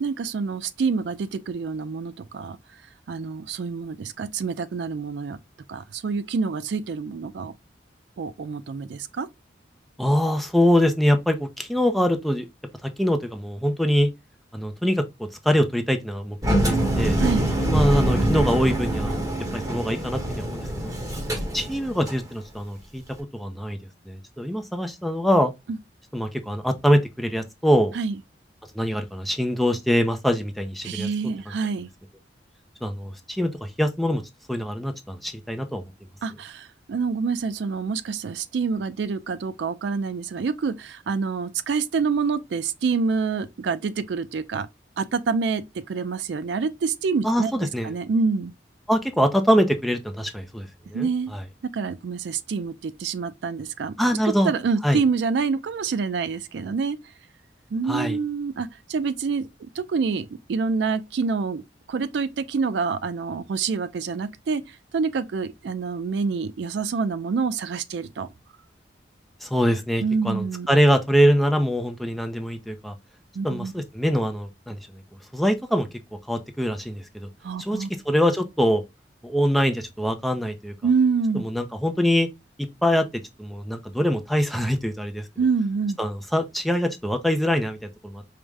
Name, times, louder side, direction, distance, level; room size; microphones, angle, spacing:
voice 1, 0.0-2.6 3.1-5.4 5.7-7.5 8.2-9.3 17.2-17.5 25.7-25.8 27.9-28.2 30.8-31.9 36.2-44.7 45.0-47.5 47.8-48.5 50.9-51.3 51.7-53.9 54.4-57.0 57.7-59.5 59.8-61.6 61.9-64.6 64.9-68.3 70.0-70.7 73.3-73.7 77.4-77.9 80.8-81.4 85.4-86.0, right 5 dB, 70° right, 0.4 m, -26 dB
voice 2, 10.0-12.5 12.8-14.1 14.5-16.4 16.6-17.2 17.7-19.2 19.5-20.9 21.5-23.0 23.3-23.8 24.1-25.5 26.1-27.9 28.7-31.1 32.8-34.2 34.5-35.9 47.2-47.9 48.9-51.4 54.0-54.5 54.8-55.0 57.9-58.2 69.4-72.9 73.4-74.8 75.3-75.9 76.3-77.3 77.6-78.8 79.2-80.7 81.3-82.3 82.8-83.1 83.4-85.3 86.0-88.2, equal, ahead, 0.4 m, -23 dB
Engine, 16.4-22.2, right 1 dB, 20° right, 0.9 m, -24 dB
4.9 x 2.1 x 3.3 m
head